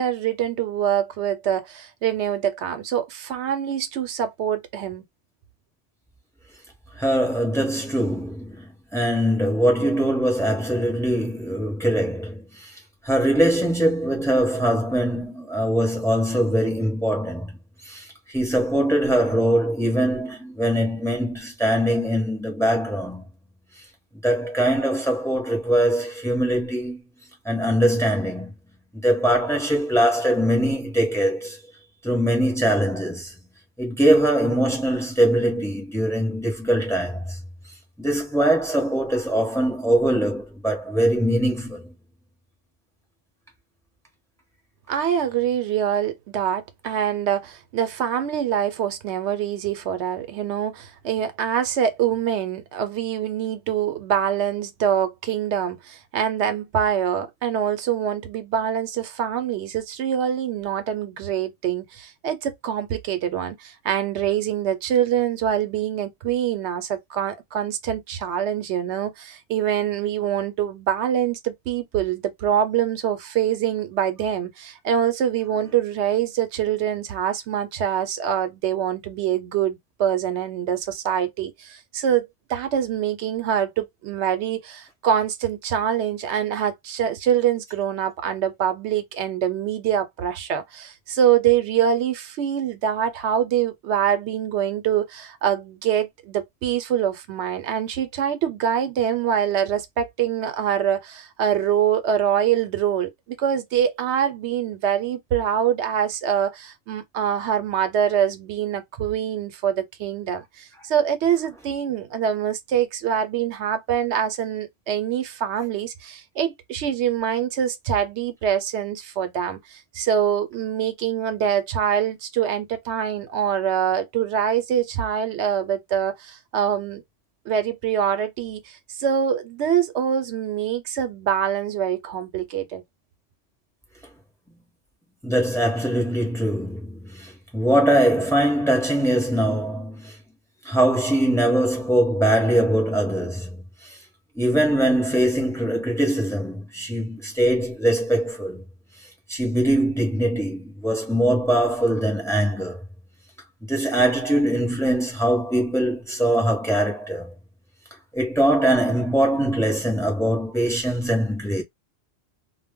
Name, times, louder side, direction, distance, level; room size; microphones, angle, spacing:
voice 1, 0.0-5.0 44.9-127.0 127.5-132.8, right 9 dB, 80° right, 0.9 m, -24 dB
voice 2, 7.0-23.3 24.2-27.0 27.4-28.5 28.9-31.6 32.0-33.3 33.8-37.4 38.0-41.9 135.2-140.2 140.6-144.0 144.4-148.7 149.0-152.8 153.6-157.3 158.1-161.6, right 1 dB, 5° left, 0.8 m, -22 dB
2.1 x 2.1 x 3.5 m
omnidirectional pair, 1.1 m